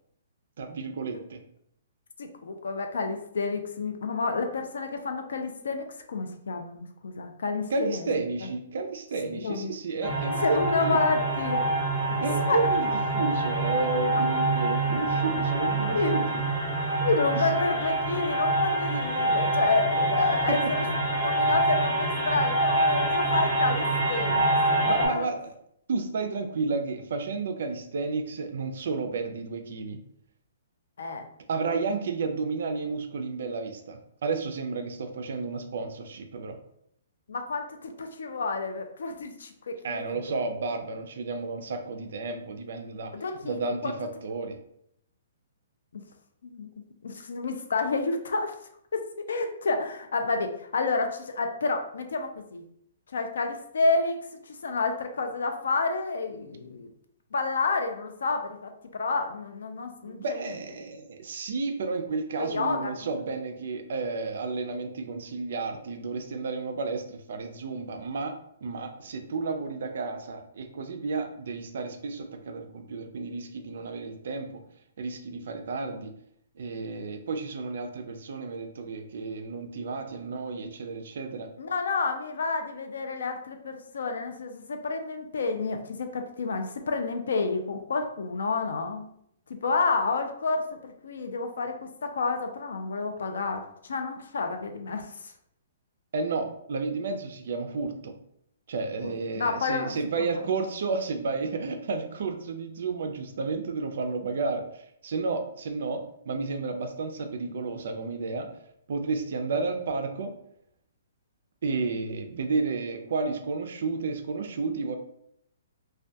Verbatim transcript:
tra virgolette. Sì, comunque vabbè, calisthenics, mi- ma le persone che fanno calisthenics come si chiamano? Scusa, calisthenics. Calistenici, Sì, calistenici, sì, sì, è, è un siamo termine, avanti. è un termine diffuso, eh, bilingue, conosciuti, sono riconosciuti. Io devo perdere due chili, non farmi, cioè, eh, sono combinate nomi strani, come si fa il calisthenics? Ma, ma guarda, tu stai tranquilla che facendo calisthenics non solo perdi due chili, Eh, avrai anche gli addominali e i muscoli in bella vista. Adesso sembra che sto facendo una sponsorship, però. ma quanto tempo ci vuole per perdere cinque Eh, non lo chili? so, Barbara, non ci vediamo da un sacco di tempo, dipende da, due da chili, tanti quanto te... fattori. Mi stai aiutando così? Cioè, ah, vabbè, allora, ci- ah, però mettiamo così, c'è il calisthenics, ci sono altre cose da fare, e ballare, non lo so, per i fatti però, non, non, non- non c'è Beh, sì, però in quel lo caso non, non yoga. so bene che eh, allenamenti consigliarti. Dovresti andare in una palestra e fare Zumba, ma, ma se tu lavori da casa e così via, devi stare spesso attaccato al computer, quindi rischi di non avere il tempo, rischi di fare tardi. E poi ci sono le altre persone, mi hai detto che, che non ti va, ti annoi, eccetera, eccetera. No, no, mi va di vedere le altre persone, nel senso, se prendo impegni, ci siamo capiti male, se prendo impegni con qualcuno, no? Tipo, ah, ho il corso per cui devo fare questa cosa, però non volevo pagare, cioè non c'è la via di mezzo. Eh no, la via di mezzo si chiama furto. No, Cioè, eh, quello se, non se si vai può al fare. corso, se vai al corso di Zoom, giustamente te lo fanno pagare. Se no, se no, ma mi sembra abbastanza pericolosa come idea, potresti andare al parco e vedere quali sconosciute e sconosciuti. vo-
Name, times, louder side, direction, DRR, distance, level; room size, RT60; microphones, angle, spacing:
voice 1, 0.6-1.4 7.7-11.0 12.1-16.4 17.3-17.5 20.5-20.7 24.8-25.5 25.9-30.0 31.5-36.6 39.8-43.1 43.4-44.6 60.1-68.3 68.6-74.6 75.0-76.1 76.6-81.5 96.1-98.1 98.7-108.5 108.9-110.3 111.6-115.0, right 4 dB, 50° right, 6 dB, 0.3 m, -32 dB
voice 2, 2.2-8.5 9.2-9.7 10.4-11.6 12.4-12.6 15.9-16.2 17.0-20.6 21.1-25.3 31.0-31.3 37.3-40.3 43.1-43.9 45.9-46.0 46.4-46.7 47.0-48.5 48.9-49.0 49.3-52.6 53.1-54.2 54.5-56.9 57.3-60.2 62.4-63.1 81.6-89.1 89.6-95.3 99.0-99.9 100.3-100.4, left 3 dB, 70° left, 6 dB, 0.4 m, -29 dB
sound 1, 10.0-25.1, right 2 dB, ahead, 0.7 m, -26 dB
2.2 x 2.2 x 2.6 m, 0.73 s
hypercardioid pair, 180°, 0 cm